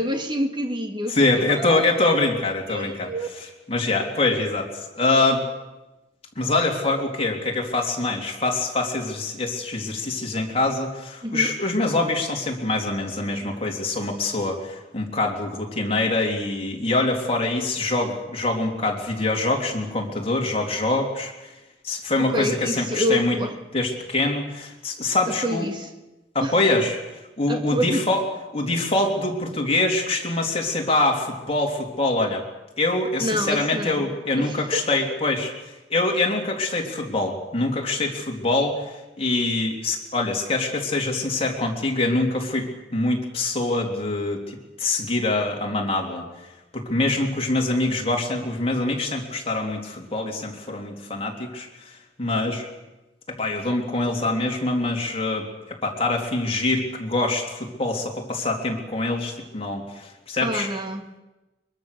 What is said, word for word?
Eu achei um bocadinho. Sim, eu estou a brincar, eu estou a brincar. Mas já, pois, exato. Uh, mas olha, o quê? O que é que eu faço mais? Faço, faço esses exercícios em casa. Os, os meus hobbies são sempre mais ou menos a mesma coisa. Eu sou uma pessoa um bocado rotineira e, e olha, fora isso, jogo, jogo um bocado de videojogos no computador, jogo jogos. Foi uma coisa que eu sempre gostei muito desde pequeno. Sabes, o, apoias? O, o, default, o default do português costuma ser sempre, ah, futebol, futebol, olha. Eu, eu sinceramente, não, eu, eu nunca gostei, pois, eu, eu nunca gostei de futebol, nunca gostei de futebol e, se, olha, se queres que eu seja sincero contigo, eu nunca fui muito pessoa de, tipo, de seguir a, a manada, porque mesmo que os meus amigos gostem, os meus amigos sempre gostaram muito de futebol e sempre foram muito fanáticos, mas, epá, eu dou-me com eles à mesma, mas, epá, estar a fingir que gosto de futebol só para passar tempo com eles, tipo, não, percebes? Oh, não.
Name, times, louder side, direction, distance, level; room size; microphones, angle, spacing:
voice 1, 0.0-2.1 2.7-3.3 11.2-11.5 22.2-23.6 25.3-25.9 26.4-26.6 27.5-28.1 33.2-34.1 34.4-35.0 60.4-61.1, equal, 25° right, 1.9 m, -28 dB
voice 2, 1.1-3.1 3.4-5.4 6.3-21.5 21.8-23.4 23.7-25.7 26.3-27.0 27.4-28.2 28.5-32.4 32.8-35.5 35.9-46.2 46.7-52.6 53.3-60.7, left 2 dB, 35° left, 3.3 m, -24 dB
23.5 x 23.0 x 6.8 m
head